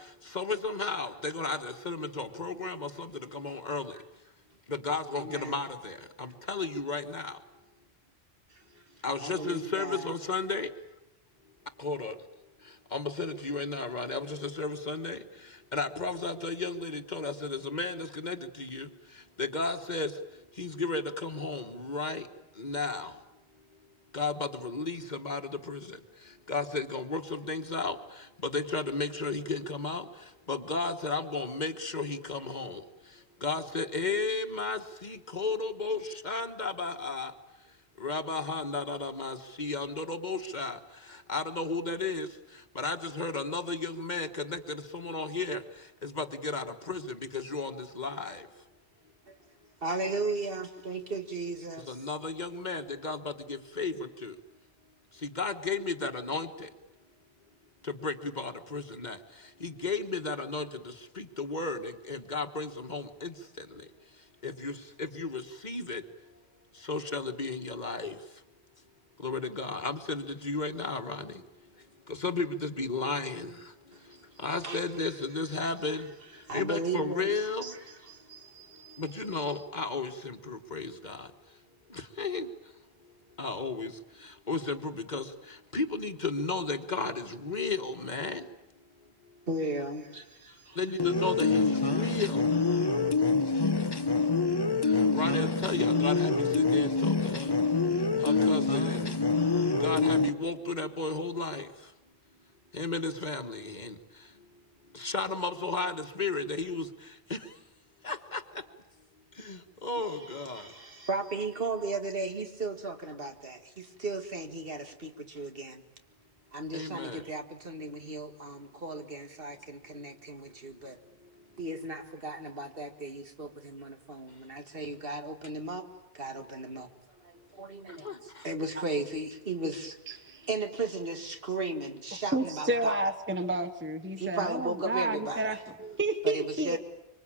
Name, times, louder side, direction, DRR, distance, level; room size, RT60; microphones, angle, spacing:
voice 1, 0.3-4.0 4.7-7.4 9.0-10.7 11.8-12.2 12.9-15.2 15.7-18.9 19.4-20.1 20.6-22.2 22.6-23.1 24.1-26.0 26.5-28.0 28.4-30.0 30.5-32.8 33.4-37.3 38.0-40.8 41.3-42.3 42.7-45.6 46.0-48.4 51.9-54.3 55.2-56.5 57.9-59.2 59.6-60.7 61.2-63.3 64.4-64.7 65.0-66.0 66.9-68.1 69.2-71.3 72.1-73.5 74.4-76.1 76.5-77.7 79.0-81.3 81.9-82.5 83.4-83.9 84.5-85.3 85.7-88.4 90.8-92.4 95.1-97.5 98.2-99.1 99.8-101.7 102.7-103.9 105.0-106.9 107.3-107.4 108.0-108.4 109.4-110.7 116.7-117.2 128.0-128.2, left 3 dB, 45° left, 7 dB, 1.5 m, -33 dB
voice 2, 5.1-5.6 9.2-10.1 49.3-49.4 49.8-52.0 73.9-74.8 76.5-77.3 77.6-79.0 89.5-90.8 110.1-115.8 116.5-121.0 121.6-125.9 126.1-126.9 127.2-128.1 128.4-130.0 130.5-133.0 134.2-135.6 136.2-136.8, right 2 dB, 60° right, 5 dB, 2.2 m, -36 dB
sound 1, 91.0-100.3, left 4 dB, 25° left, 0.9 m, -26 dB
voice 3, 130.1-130.5 132.3-136.8, right 2 dB, 10° right, 9 dB, 1.0 m, -31 dB
25.5 x 25.0 x 8.8 m, 0.98 s
omnidirectional pair, 1.1 m